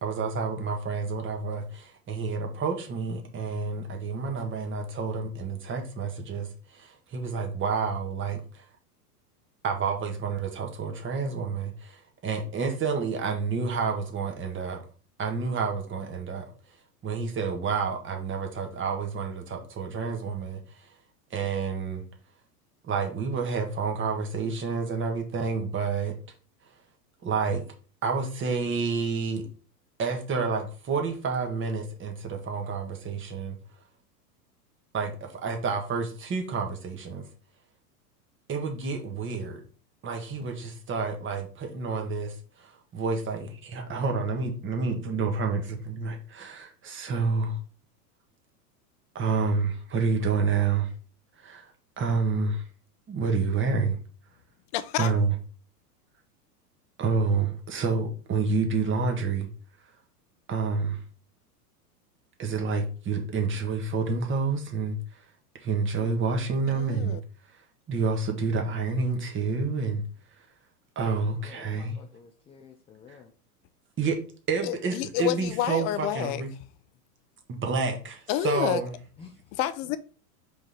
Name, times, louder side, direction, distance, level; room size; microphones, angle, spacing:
voice 1, 0.0-8.7 9.6-14.8 15.2-16.5 17.0-20.9 21.3-22.0 22.8-26.2 27.2-27.6 28.0-29.5 30.0-33.6 34.9-37.3 38.5-39.6 40.0-47.6 49.1-50.9 51.4-51.7 52.0-52.6 53.1-54.0 55.0-55.3 57.0-59.5 60.5-61.0 62.4-65.2 65.6-67.2 67.9-70.0 70.9-72.0 73.1-73.2 74.0-74.2 74.5-76.5 77.5-78.9, right 4 dB, 25° right, 1.5 m, -29 dB
voice 2, 54.7-55.1 66.7-67.2 74.6-76.4 78.3-78.8 79.5-80.0, left 12 dB, 50° left, 0.8 m, -29 dB
voice 3, 71.5-73.3 79.2-79.4, left 5 dB, 15° left, 0.4 m, -50 dB
5.1 x 3.9 x 4.9 m
hypercardioid pair, 110°, 48 cm